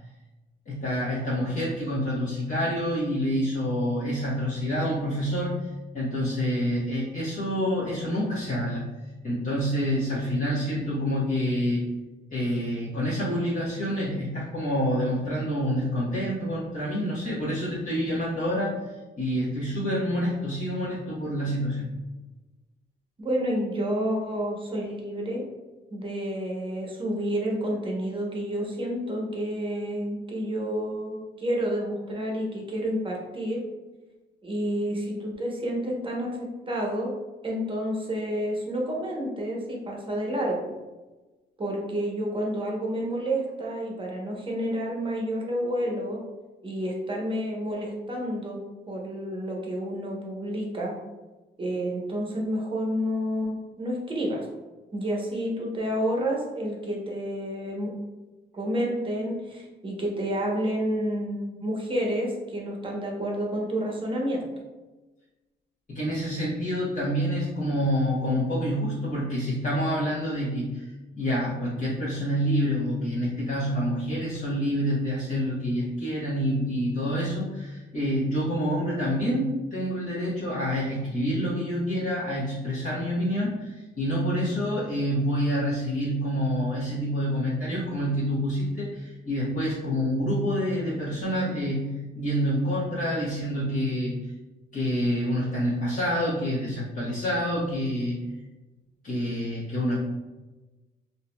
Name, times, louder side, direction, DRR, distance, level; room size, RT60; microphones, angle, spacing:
voice 1, 0.7-8.8 9.2-11.9 12.3-21.9 65.9-70.9 71.2-91.8 92.1-94.2 94.7-98.2 99.0-99.9, equal, 40° left, -10 dB, 1.2 m, -27 dB
voice 2, 23.2-25.4 25.9-33.6 34.4-37.1 37.4-40.7 41.6-46.2 46.6-51.0 51.6-54.5 54.9-57.9 58.5-64.4, equal, 25° right, -1 dB, 0.9 m, -29 dB
3.8 x 2.7 x 2.3 m, 1.2 s
cardioid pair, 90°, 20 cm